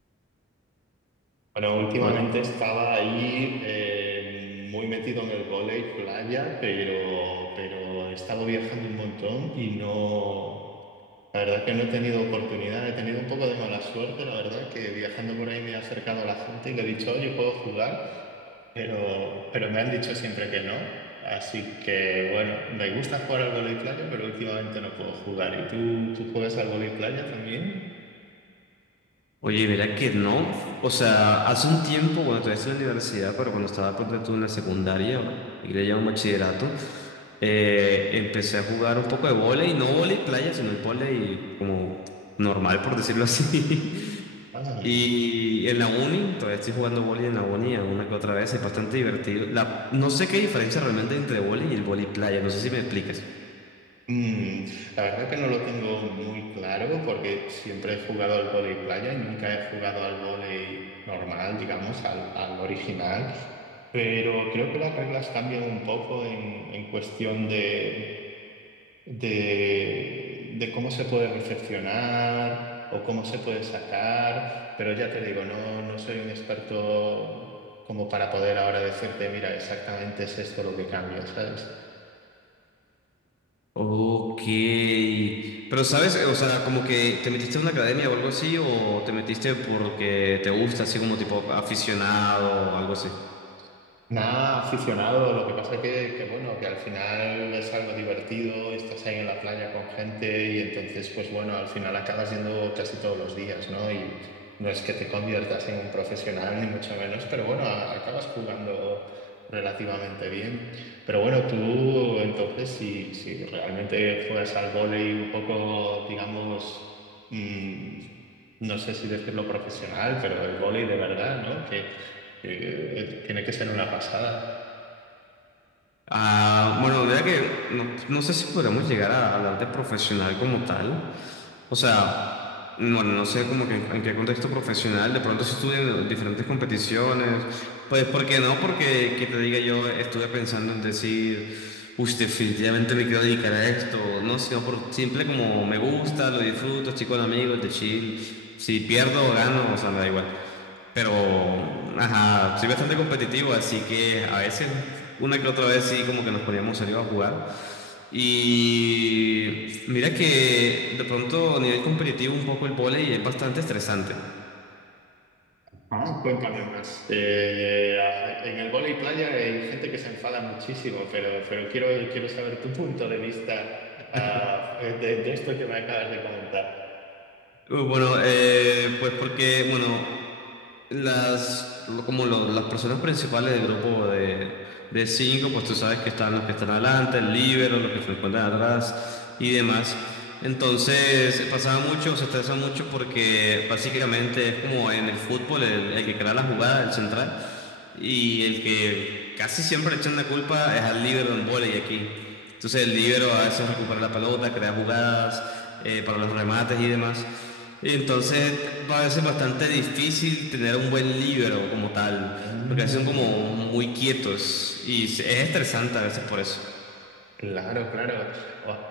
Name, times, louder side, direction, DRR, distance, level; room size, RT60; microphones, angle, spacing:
voice 1, 1.5-10.6 11.3-18.2 18.7-20.9 21.2-27.8 44.5-44.9 54.1-60.8 61.1-63.5 63.9-68.1 69.1-72.6 72.9-77.5 77.9-81.7 94.1-104.1 104.6-116.8 117.3-118.1 118.6-122.2 122.4-124.4 165.9-173.7 174.1-176.7 212.4-213.3 217.4-218.8, right 2 dB, 40° right, 4 dB, 0.6 m, -28 dB
voice 2, 29.4-30.6 30.8-35.3 35.6-41.9 42.4-44.3 44.8-53.2 83.8-93.1 126.1-132.1 132.8-150.6 150.9-154.8 155.2-159.6 159.9-164.2 177.7-180.1 180.9-199.0 199.4-202.1 202.6-216.6, left 3 dB, 50° left, 6 dB, 0.5 m, -24 dB
7.4 x 6.5 x 6.6 m, 2.6 s
head